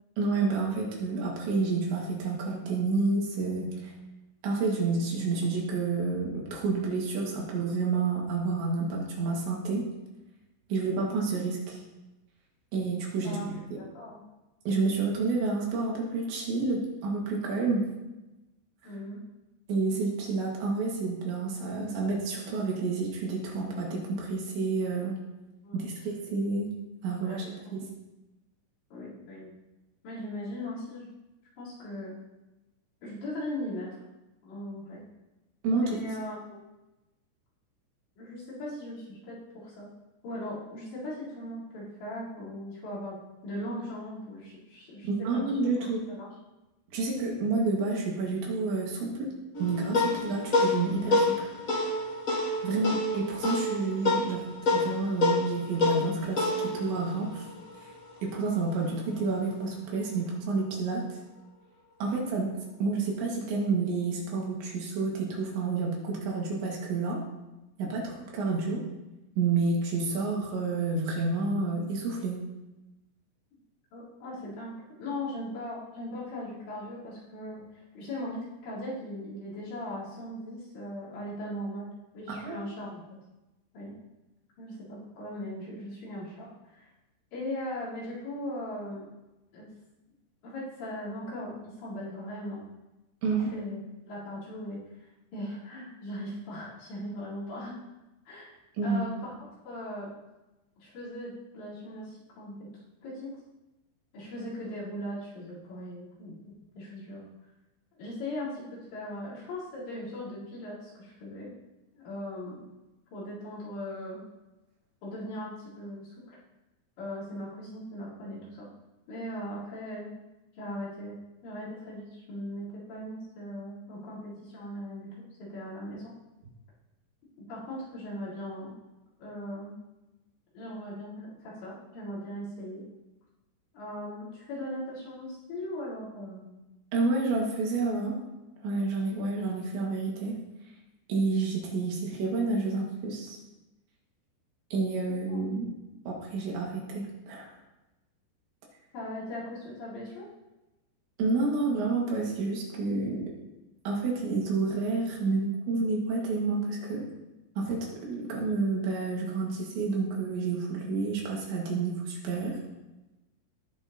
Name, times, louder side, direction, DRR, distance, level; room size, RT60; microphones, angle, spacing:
voice 1, 0.2-3.9 4.4-9.9 10.7-11.8 12.7-13.4 14.7-17.9 19.7-25.2 25.7-26.7 27.0-27.5 27.7-27.9 35.6-36.0 45.0-46.0 46.9-49.3 49.6-51.5 52.6-57.5 58.2-61.0 62.0-62.5 62.8-67.2 67.8-68.8 69.4-72.4 82.3-82.6 93.2-93.5 98.8-99.0 136.9-138.2 138.6-140.4 141.1-143.4 144.7-145.7 146.1-147.5 151.2-153.3 153.9-157.0 157.6-162.6, right 3 dB, 90° right, -2 dB, 4.4 m, -29 dB
voice 2, 13.2-14.2 18.8-19.2 25.6-25.9 27.2-27.8 28.9-29.5 30.0-31.1 31.6-32.1 33.0-33.9 34.4-35.0 35.8-36.6 38.2-39.9 40.2-43.2 43.4-45.3 45.8-46.3 52.9-53.0 73.9-74.7 75.0-81.9 82.1-83.0 83.7-83.9 84.6-86.9 87.3-89.1 89.5-89.7 90.4-92.6 93.3-93.8 94.1-94.8 95.3-97.8 98.3-98.5 98.8-99.3 99.7-100.1 100.8-102.7 103.0-103.3 104.1-106.3 106.7-107.2 108.0-108.6 108.9-111.5 111.9-112.6 113.1-114.2 115.0-116.4 117.0-118.7 119.1-120.1 120.6-121.2 121.4-125.1 125.4-126.1 127.5-128.7 129.2-129.7 130.5-132.8 133.7-136.6 145.1-145.4 148.9-150.2, left 1 dB, 85° left, -10 dB, 6.3 m, -39 dB
sound 1, 49.5-58.3, left 2 dB, 45° left, 1.0 m, -28 dB
17.5 x 6.4 x 3.0 m, 1.0 s
omnidirectional pair, 5.0 m